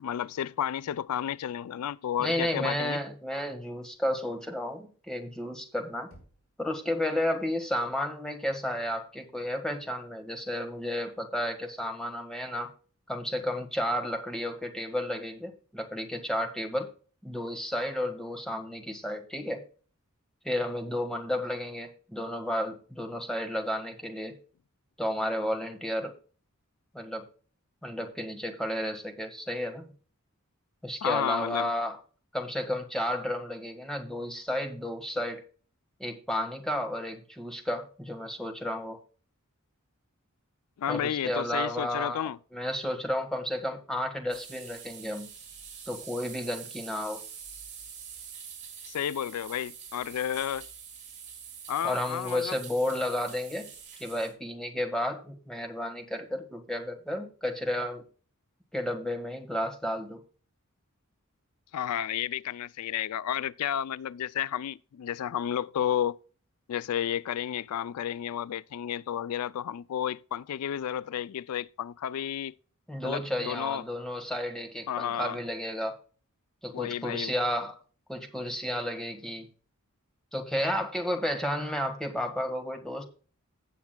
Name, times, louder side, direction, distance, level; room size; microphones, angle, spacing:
voice 1, 0.0-3.0 31.0-31.7 40.8-42.4 48.9-50.7 51.7-52.6 61.7-66.2 66.7-72.5 73.0-73.8 74.9-75.4 76.7-77.3, left 10 dB, 85° left, 0.3 m, -32 dB
voice 2, 2.2-6.1 6.6-12.7 13.1-16.9 17.2-19.6 20.4-24.4 25.0-26.1 26.9-27.3 27.8-29.9 30.8-32.0 32.3-35.4 36.0-39.0 40.9-45.3 45.8-47.2 51.8-53.7 54.0-58.0 58.7-60.2 72.9-76.0 76.6-77.8 78.1-79.5 80.3-83.0, left 1 dB, 5° left, 1.5 m, -32 dB
Knock, 6.1-7.0, right 1 dB, 60° left, 4.1 m, -57 dB
sound 1, 44.3-54.3, right 7 dB, 35° right, 4.9 m, -45 dB
16.5 x 7.2 x 2.3 m
head